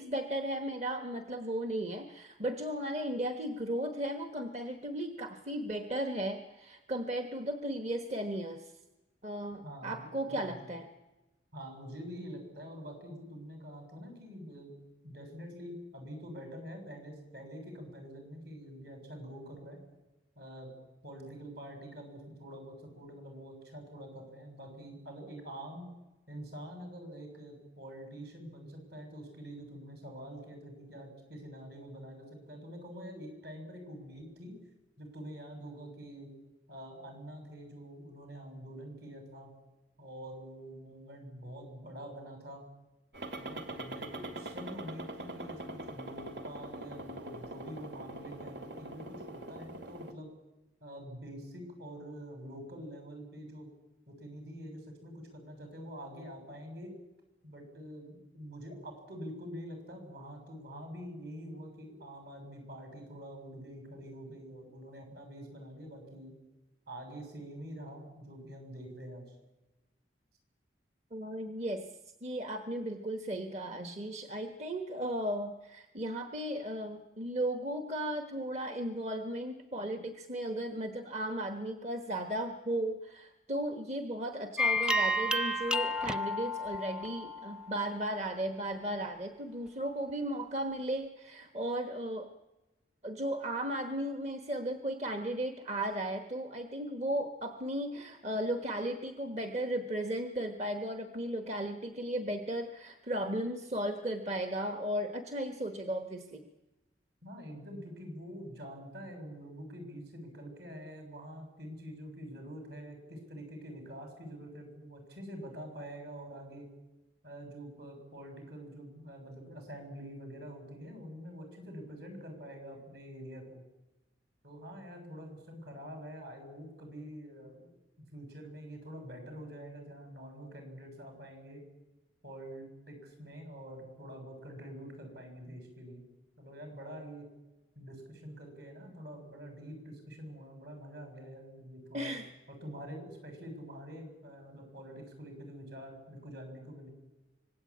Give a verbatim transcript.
Better है मेरा मतलब वो नहीं है, बट जो हमारे इंडिया की ग्रोथ है वो कंपैरेटिवली काफ़ी बेटर है compare to the previous ten years. आपको क्या हाँ लगता है? हाँ, मुझे भी ये लगता है। और बाकी जो तुमने कहा था ना कि डेफिनेटली अभी तो बेटर है पहले पहले के कंपैरिजन में, कि इंडिया अच्छा ग्रो कर रहा है। पॉलिटिकल पार्टी का भी उसमें थोड़ा बहुत सपोर्ट है, मतलब वो अच्छा थोड़ा कर रहे हैं। बाकी अगर एक आम इंसान अगर एक पॉलिटिशियन बन सकता है, तो उसके लिए जो तुमने सवाल किया था कि क्या आज के सिनारियो में बना जा सकता है, तो मैं कहूँगा यार एक टाइम पर एक उम्मीद थी। जब तुम्हें याद होगा कि अ, अन्ना थे जो उन्होंने आंदोलन किया था, और वो मूवमेंट बहुत बड़ा बना था, है ना। तो मेरे को उस समय उम्मीद थी कि ऐसा कुछ होगा, या जो जो भी वो मांगते हैं उनकी, क्योंकि कुछ होता है तो मतलब बेसिक और लोकल लेवल पे जो प्रतिनिधि है जो सच में कुछ करना चाहते हैं वो आगे आ पाएंगे। बट मुझे अब तो बिल्कुल नहीं लगता। वहाँ तो वहाँ भी यही हुआ कि आम आदमी पार्टी थोड़ा उड़ गई, खड़ी हो गई, और उन्होंने अपना बेस बना लिया। बाकी आगे सेम ही रहा जो भी हम देख रहे हैं आज। यस, ये आपने बिल्कुल सही कहा आशीष। आई थिंक यहाँ पे अ, लोगों का थोड़ा इन्वॉल्वमेंट पॉलिटिक्स में अगर मतलब आम आदमी का ज़्यादा हो तो ये बहुत अच्छा होगा, रादर देन जो कैंडिडेट्स ऑलरेडी बार बार आ रहे बार बार आ रहे तो दूसरों को भी मौका मिले। और अ, जो आम आदमी में से अगर कोई कैंडिडेट आ रहा है तो आई थिंक वो अपनी लोकेलिटी को बेटर रिप्रेजेंट कर पाएगा और अपनी लोकेलिटी के लिए बेटर प्रॉब्लम सॉल्व कर पाएगा और अच्छा ही सोचेगा ऑब्वियसली। हाँ एकदम, क्योंकि वो जानता है, उन लोगों के बीच से निकल के आया है, वहाँ किन चीज़ों की ज़रूरत है, किस तरीके के विकास की ज़रूरत है, वो अच्छे से बता पाएगा। और आगे अ, जो पॉलिटिकल जो अ, मतलब असेंबली वगैरह होती है उनमें वो अच्छे से रिप्रेजेंट कर पाएगा अपने एरिया को। तो हाँ यार, थोड़ा सिस्टम खराब है। आई होप कभी फ्यूचर में ये थोड़ा बेटर हो जाएगा, जहाँ नॉर्मल कैंडिडेट्स आ पाएंगे पॉलिटिक्स में और थोड़ा बहुत कंट्रीब्यूट कर पाएंगे देश के लिए। चलो यार, बड़ा ये डिस्कशन करके है ना, थोड़ा बड़ा डीप डिस्कशन हुआ, बड़ा मजा आ गया यार ये थोड़ा। और तुम्हारे स्पेशली तुम्हारे अ, मतलब पॉलिटिक्स को लेकर जो विचार मेरे को जानने को मिले।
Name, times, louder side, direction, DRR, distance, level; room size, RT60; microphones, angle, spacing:
voice 1, 0.0-8.8 9.2-10.9 71.1-71.9 72.2-92.3 93.0-106.4 141.9-142.2, right 1 dB, 40° right, 6 dB, 1.4 m, -35 dB
voice 2, 9.6-10.6 11.5-14.7 15.0-19.8 20.4-20.7 21.0-25.9 26.3-34.5 35.0-36.3 36.7-39.5 40.0-42.6 43.4-50.3 50.8-53.7 54.1-56.9 57.4-66.3 66.9-69.3 107.2-116.7 117.2-123.6 124.4-127.7 128.0-131.6 132.2-136.1 136.4-137.3 137.8-142.1 142.5-146.9, equal, 65° right, 5 dB, 7.7 m, -46 dB
sound 1, 43.1-50.1, right 1 dB, 80° right, 2.4 m, -43 dB
sound 2, 84.6-88.1, left 1 dB, 5° right, 0.8 m, -31 dB
25.5 x 20.0 x 8.7 m, 1.1 s
head